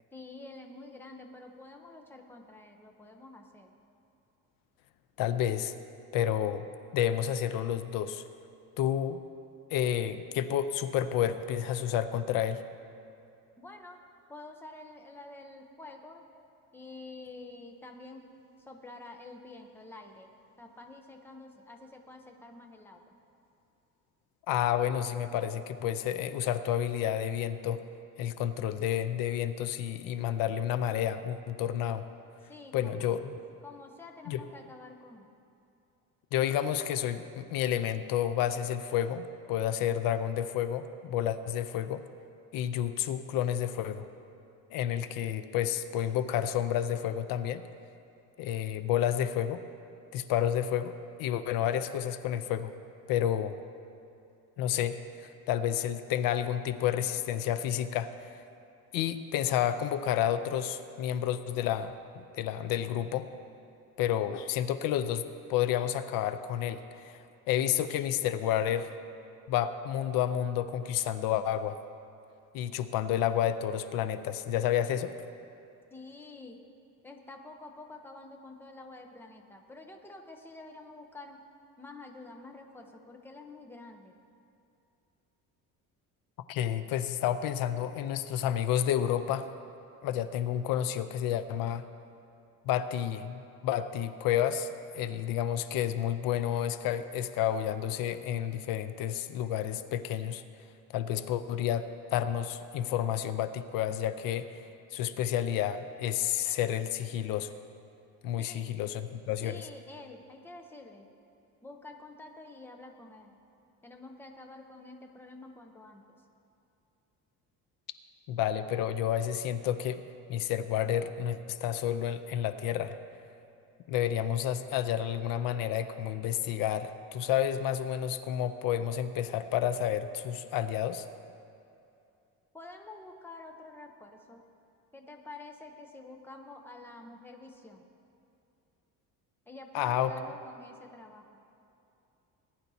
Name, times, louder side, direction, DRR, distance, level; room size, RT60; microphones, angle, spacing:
voice 1, 0.1-3.7 13.6-14.0 14.3-16.2 16.7-18.3 18.6-23.1 32.5-33.1 33.6-35.3 75.9-76.6 77.0-81.4 81.8-84.2 108.4-108.7 109.4-111.1 111.6-113.4 113.8-116.2 132.5-134.4 134.9-137.9 139.5-141.4, left 2 dB, 5° left, 3 dB, 0.7 m, -48 dB
voice 2, 5.2-5.7 6.1-6.7 6.9-8.2 8.8-9.2 9.7-12.6 24.5-27.8 28.2-32.0 32.7-33.4 34.3-34.4 36.3-42.0 42.5-44.1 44.7-47.6 48.4-49.6 50.1-50.9 51.2-52.7 53.1-53.6 54.6-55.0 55.5-58.3 58.9-63.3 64.0-67.2 67.5-68.9 69.5-71.8 72.5-75.1 86.5-89.5 90.0-91.8 92.6-94.7 94.9-100.4 100.9-104.6 104.9-107.5 108.2-109.6 118.3-120.0 120.3-123.0 123.9-131.0 139.7-140.1, left 10 dB, 85° left, 11 dB, 0.6 m, -30 dB
19.5 x 10.5 x 2.8 m, 2.7 s
cardioid pair, 150°, 33 cm